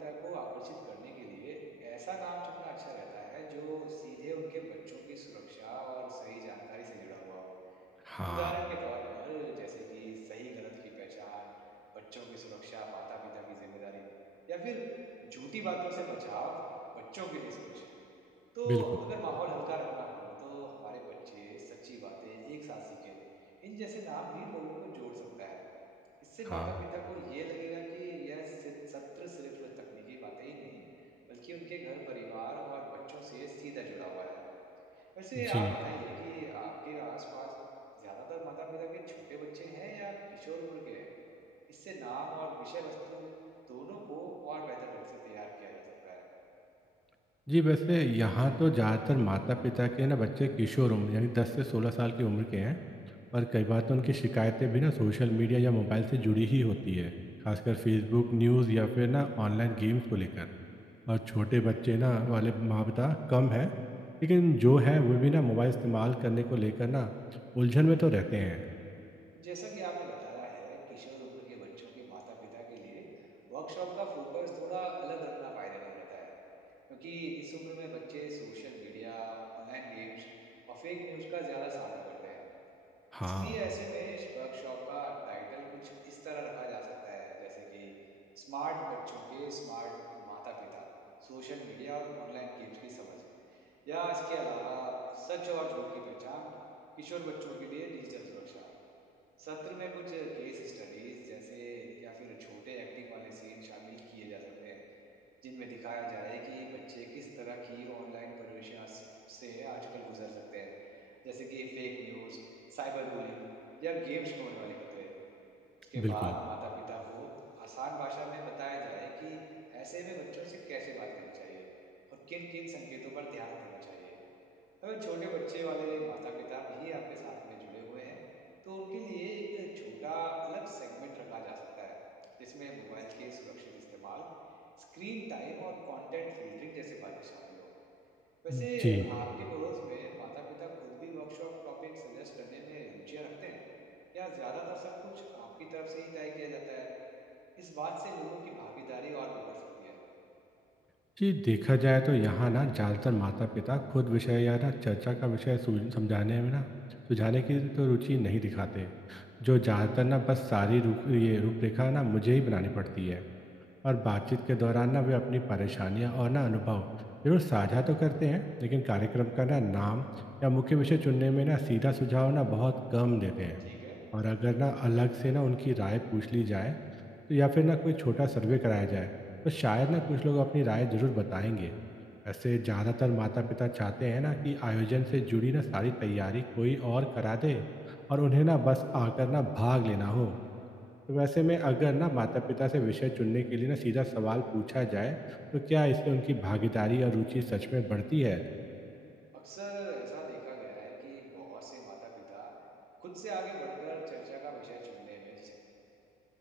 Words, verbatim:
को आकर्षित करने के लिए ऐसा काम चुनना अच्छा रहता है जो सीधे उनके बच्चों की सुरक्षा और सही जानकारी से जुड़ा हुआ हो। हाँ, उदाहरण के तौर पर जैसे कि सही-गलत की पहचान, बच्चों की सुरक्षा, माता-पिता की ज़िम्मेदारी या फिर झूठी बातों से बचाव, बच्चों के लिए सोच। तो बिल्कुल। अगर माहौल हल्का रखना हो तो हमारे बच्चे सच्ची बातें एक साथ सीखें। इन जैसे नाम भी लोगों को जोड़ सकता है। इससे हाँ, माता-पिता को ये लगेगा कि यह सि सत्र सिर्फ तकनीकी बातें ही नहीं, बल्कि उनके घर परिवार और बच्चों से सीधा जुड़ा हुआ है। वैसे आप जी। बताइए कि आपके आस-पास ज़्यादातर माता-पिता के छोटे बच्चे हैं या किशोर उम्र के हैं? इससे नाम और विषय वस्तु दोनों को और बेहतर ढंग से तैयार किया जा सकता है। जी, वैसे यहाँ तो ज़्यादातर माता-पिता के ना बच्चे किशोर उम्र यानी दस से सोलह साल की उम्र के हैं, और कई बार तो उनकी शिकायतें भी ना सोशल मीडिया या मोबाइल से जुड़ी ही होती है, खासकर फ़ेसबुक, न्यूज़ या फिर ना ऑनलाइन गेम्स को लेकर। और छोटे बच्चे ना वाले माता कम है, लेकिन जो है वो भी ना मोबाइल इस्तेमाल करने को लेकर ना उलझन में तो रहते हैं। जैसा कि आपने बताया है, किशोर उम्र के बच्चों के माता-पिता के लिए वर्कशॉप का फोकस थोड़ा अलग रखना फ़ायदेमंद रहता है। क्योंकि इस उम्र में बच्चे सोशल मीडिया, ऑनलाइन गेम्स और फेक न्यूज़ का ज़्यादा सामना करते हैं। हाँ, इसलिए ऐसे में इस वर्कशॉप का टाइटल कुछ इस तरह रखा जा सकता है, जैसे कि स्मार्ट बच्चों के स्मार्ट माता-पिता, सोशल मीडिया और ऑनलाइन गेम्स की समझ। या इसके अलावा सच और झूठ की पहचान, किशोर बच्चों के लिए डिजिटल सुरक्षा। सत्र में कुछ केस स्टडीज जैसे या फिर छोटे एक्टिंग वाले सीन शामिल किए जा सकते हैं, जिनमें दिखाया जाए कि बच्चे किस तरह की ऑनलाइन परिवेश से आजकल गुजर सकते हैं, जैसे कि फेक न्यूज़, साइबर बुलिंग या गेम्स में होने वाले खतरे। इसके बिल्कुल। बाद माता-पिता को आसान भाषा में बताया जाए कि ऐसे में बच्चों से कैसे बात करनी चाहिए और किन-किन संकेतों पर ध्यान देना चाहिए। अगर छोटे बच्चे वाले माता-पिता भी आपके साथ में जुड़े हुए हैं, तो उनके लिए एक छोटा अलग सेगमेंट रखा जा सकता है, जिसमें मोबाइल के सुरक्षित इस्तेमाल, स्क्रीन टाइम और कंटेंट फ़िल्टरिंग जैसी बातें शामिल हो। वैसे जी। आपके पड़ोस में माता-पिता खुद भी वर्कशॉप टॉपिक सजेस्ट करने में रुचियाँ रखते हैं, या ज़्यादातर सब कुछ आपकी तरफ से ही तय किया जाता है? इस बात से लोगों की भागीदारी और भी बढ़ सकती है। जी, देखा जाए तो यहाँ ना ज़्यादातर माता-पिता खुद विषय या ना चर्चा का विषय सूझ समझाने में ना सुझाने की तो रुचि नहीं दिखाते। जो ज़्यादातर ना बस सारी रूप ये रूपरेखा ना मुझे ही बनानी पड़ती है। और बातचीत के दौरान ना वे अपनी परेशानियाँ और ना अनुभव ज़रूर साझा तो करते हैं, लेकिन कार्यक्रम का ना नाम या मुख्य विषय चुनने में ना सीधा सुझाव ना बहुत कम देते हैं। ठीक है। और अगर ना अलग से ना उनकी राय पूछ ली जाए, तो या फिर ना कोई छोटा सर्वे कराया जाए, तो शायद ना कुछ लोग अपनी राय ज़रूर बताएंगे। ऐसे ज़्यादातर माता पिता चाहते हैं ना कि आयोजन से जुड़ी ना सारी तैयारी कोई और करा दे, और उन्हें ना बस आकर ना भाग लेना हो। तो वैसे में अगर ना माता पिता से विषय चुनने के लिए ना सीधा सवाल पूछा जाए, तो क्या इससे उनकी भागीदारी और रुचि सच में बढ़ती है? अक्सर ऐसा देखा गया है कि बहुत से माता-पिता खुद से आगे बढ़कर चर्चा का विषय चुनने में झिझकते हैं।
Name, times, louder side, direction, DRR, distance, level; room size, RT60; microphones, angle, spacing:
voice 1, 0.0-7.6 8.3-11.5 11.9-14.0 14.5-15.0 15.3-16.6 16.9-17.9 18.5-23.2 23.6-25.6 26.2-30.8 31.3-34.4 34.9-37.5 38.0-41.1 41.7-43.3 43.7-46.3 69.3-73.1 73.5-76.3 76.9-80.3 80.7-82.5 83.2-87.9 88.4-89.9 90.2-90.9 91.2-93.2 93.5-96.5 97.0-98.7 99.4-104.8 105.4-109.0 109.3-112.4 112.7-113.5 113.8-115.1 115.8-117.3 117.5-119.4 119.7-121.6 122.1-124.2 124.8-128.2 128.6-131.9 132.4-134.2 134.9-137.7 138.4-143.6 144.1-146.9 147.6-150.0 173.6-174.0 199.3-202.5 203.0-205.5, right 4 dB, 65° right, 0 dB, 2.2 m, -42 dB
voice 2, 8.0-8.5 18.7-18.8 26.5-26.7 35.5-35.7 47.5-52.8 53.3-57.1 57.4-60.5 61.1-63.7 64.2-67.1 67.5-68.6 83.1-83.5 116.0-116.3 138.5-139.0 151.2-156.7 157.1-163.2 163.8-166.9 167.2-170.1 170.4-173.6 174.1-176.8 177.3-179.1 179.4-181.7 182.2-190.4 191.1-198.4, equal, ahead, 6 dB, 0.5 m, -28 dB
15.0 x 10.5 x 4.6 m, 2.9 s
cardioid pair, 110°, 17 cm